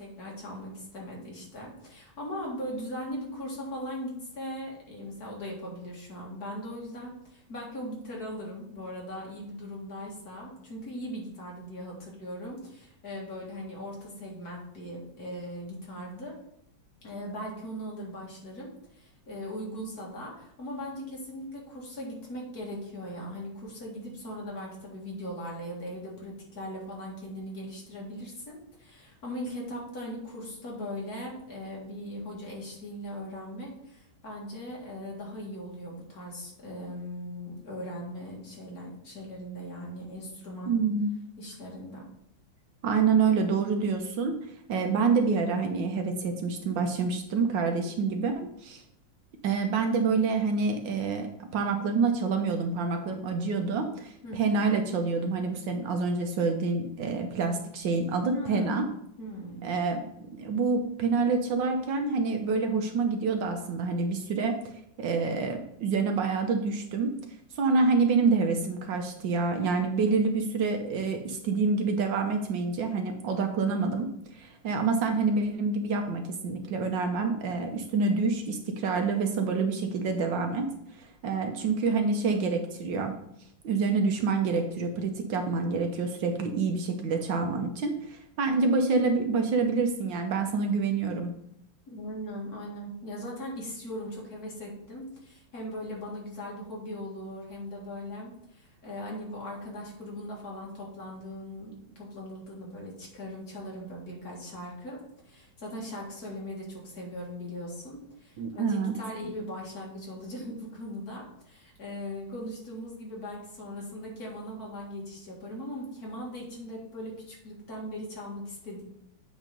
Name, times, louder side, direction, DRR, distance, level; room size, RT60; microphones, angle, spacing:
voice 1, 0.0-16.3 17.0-40.9 41.4-42.1 54.2-54.7 58.3-58.9 59.2-59.7 91.9-105.0 105.2-118.8, equal, 50° left, -3 dB, 2.3 m, -39 dB
voice 2, 40.7-41.1 42.8-44.4 44.7-48.8 49.4-51.3 51.5-58.8 59.6-60.0 60.3-64.6 65.0-67.1 67.6-74.1 74.4-80.7 81.0-83.1 83.6-91.3 108.4-108.9, right 4 dB, 70° right, 5 dB, 1.4 m, -27 dB
8.3 x 3.6 x 5.1 m, 0.75 s
omnidirectional pair, 2.2 m